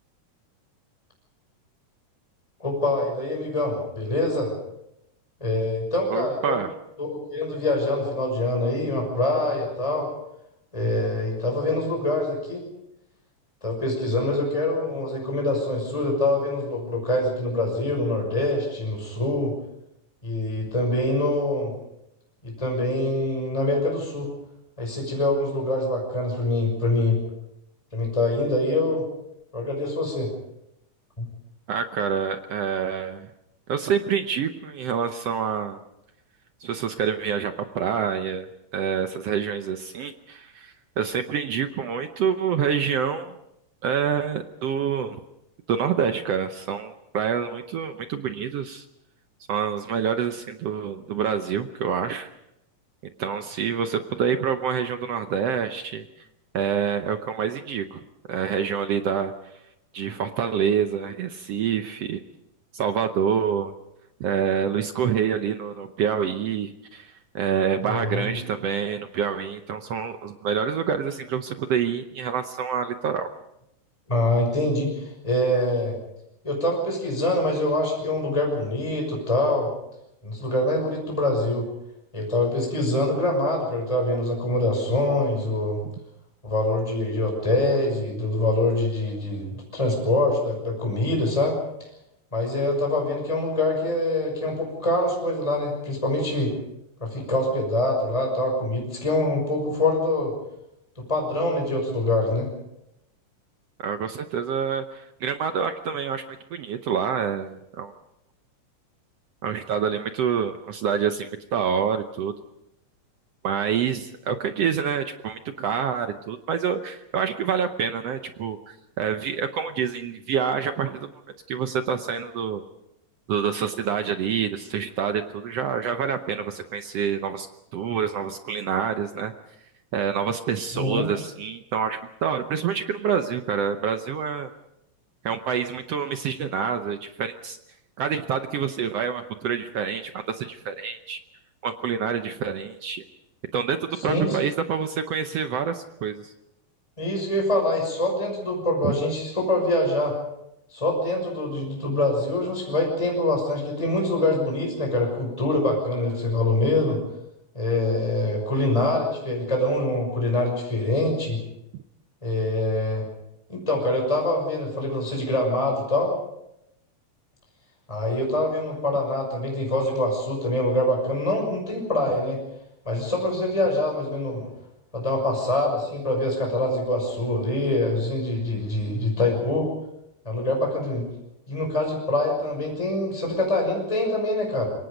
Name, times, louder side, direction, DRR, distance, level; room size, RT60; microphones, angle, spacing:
voice 1, 2.6-4.5 5.4-6.6 7.0-10.1 10.7-12.6 13.6-19.5 20.2-21.7 22.4-24.3 24.8-27.2 27.9-29.0 29.5-30.3 31.2-31.3 67.8-68.4 74.1-75.9 76.4-79.7 80.2-81.7 82.1-85.8 86.4-91.6 92.3-96.5 97.0-100.3 101.0-102.5 130.7-131.1 144.0-144.4 147.0-150.2 150.7-157.0 157.5-161.4 162.2-163.1 163.5-166.1 167.9-172.4 172.8-174.5 174.9-179.7 180.2-181.1 181.5-184.7, left 1 dB, 10° left, 0 dB, 6.1 m, -24 dB
voice 2, 6.1-6.7 31.7-33.3 33.7-35.8 36.6-38.5 38.7-43.3 43.8-45.2 45.7-48.8 49.5-52.3 53.2-56.1 56.5-58.0 58.3-59.3 59.9-62.2 62.7-63.7 64.2-73.3 103.8-106.2 106.5-107.9 109.4-112.3 113.4-121.1 121.5-122.6 123.3-127.5 127.7-129.3 129.9-134.5 135.2-137.6 138.0-141.2 141.6-143.0 143.5-146.3 148.8-148.9, right 7 dB, 70° right, 7 dB, 1.6 m, -27 dB
27.0 x 23.0 x 5.2 m, 0.84 s
omnidirectional pair, 3.7 m